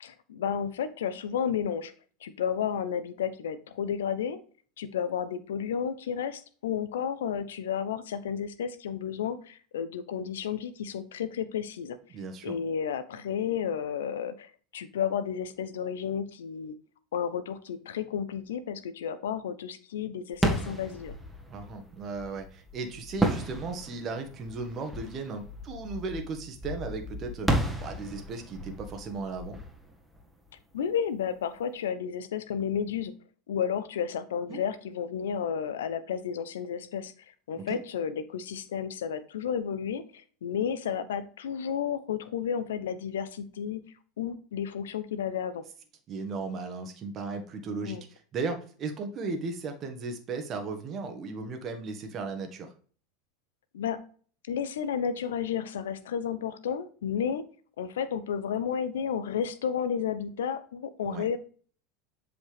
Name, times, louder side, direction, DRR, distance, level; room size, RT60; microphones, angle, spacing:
voice 1, 0.0-1.9 2.2-4.4 4.8-12.0 12.4-16.7 17.1-21.1 30.7-33.1 33.5-37.1 37.5-43.8 44.2-45.6 47.8-48.0 53.7-54.0 54.5-57.4 57.8-61.4, left 8 dB, 75° left, 13 dB, 0.8 m, -32 dB
voice 2, 12.1-12.5 21.5-29.6 34.5-34.6 37.7-37.8 46.1-52.7 61.1-61.3, right 4 dB, 40° right, 5 dB, 1.4 m, -36 dB
sound 1, 20.3-30.9, right 1 dB, 5° right, 1.9 m, -34 dB
7.5 x 5.1 x 3.4 m, 0.42 s
hypercardioid pair, 80°, 0 cm